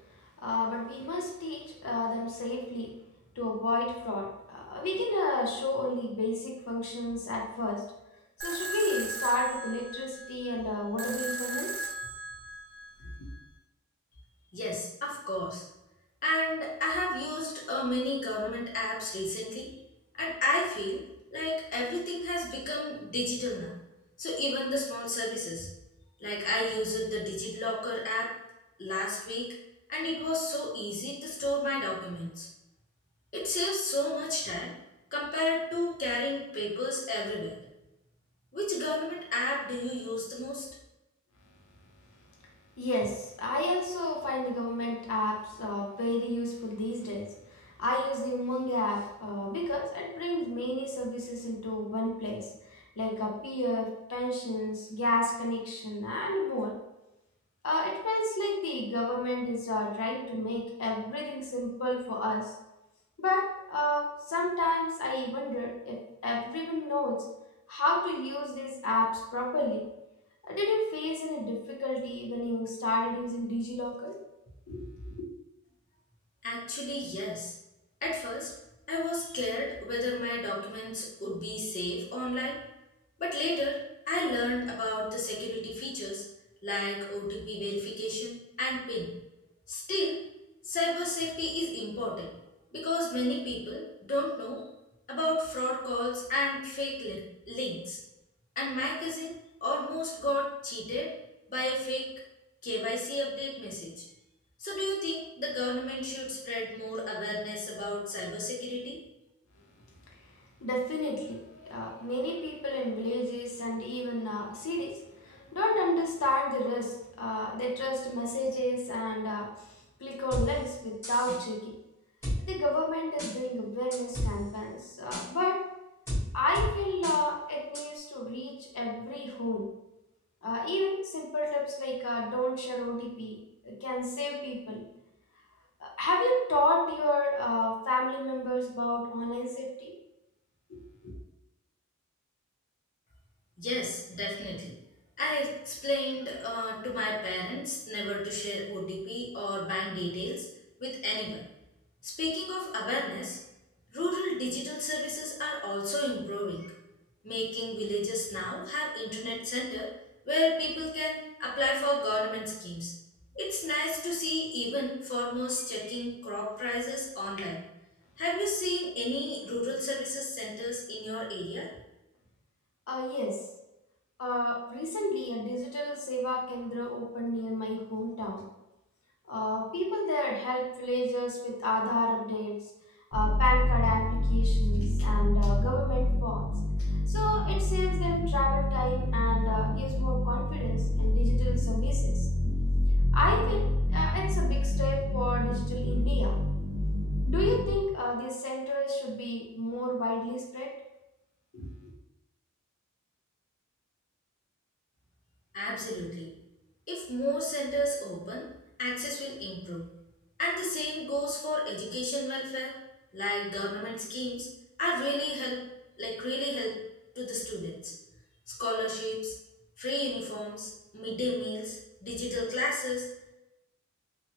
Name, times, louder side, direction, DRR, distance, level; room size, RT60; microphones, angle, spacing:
voice 1, 0.4-2.9 3.4-7.8 8.4-11.9 13.0-13.3 42.8-56.7 57.6-62.5 63.2-66.0 66.2-67.2 67.7-69.8 70.5-74.1 74.7-75.3 110.6-114.9 115.2-119.5 120.0-121.7 122.5-125.6 126.3-129.6 130.4-133.4 133.6-134.8 135.8-139.9 140.7-141.1 172.9-173.3 174.2-178.4 179.3-182.5 183.1-186.4 187.1-192.2 193.1-193.6 193.9-196.3 197.2-200.7 201.5-201.9, left 1 dB, 90° left, 0 dB, 0.7 m, -31 dB
sound 1, 8.4-13.4, right 2 dB, 55° right, 0.4 m, -38 dB
voice 2, 14.5-15.6 16.2-19.8 20.1-21.0 21.3-23.7 24.2-25.7 26.2-28.3 28.8-29.5 29.9-32.5 33.3-34.7 35.1-37.6 38.5-40.6 76.4-77.5 78.0-78.5 78.9-82.6 83.2-83.8 84.1-86.2 86.6-89.1 89.7-90.2 90.6-92.3 92.7-94.6 95.1-98.0 98.6-99.3 99.6-101.1 101.5-102.1 102.6-104.0 104.6-109.0 143.6-144.7 145.2-150.5 150.8-151.4 152.0-153.4 153.9-156.7 157.2-159.9 160.2-162.9 163.3-167.6 168.2-171.7 205.5-206.3 206.9-208.5 208.8-209.9 210.4-212.8 213.1-214.5 214.8-215.6 216.0-216.8 217.2-217.9 218.5-219.3 219.8-223.1, left 1 dB, 40° left, -2 dB, 0.7 m, -32 dB
sound 2, 120.3-120.5 121.0-121.4 122.2-122.4 123.2-123.3 123.9-124.3 125.1-125.2 126.1-126.2 126.5-126.7 127.0-127.2 127.7-127.8, equal, 10° left, 1.4 m, -31 dB
sound 3, 183.1-197.7, left 1 dB, 85° right, 0.7 m, -27 dB
2.9 x 2.2 x 2.8 m, 0.91 s
head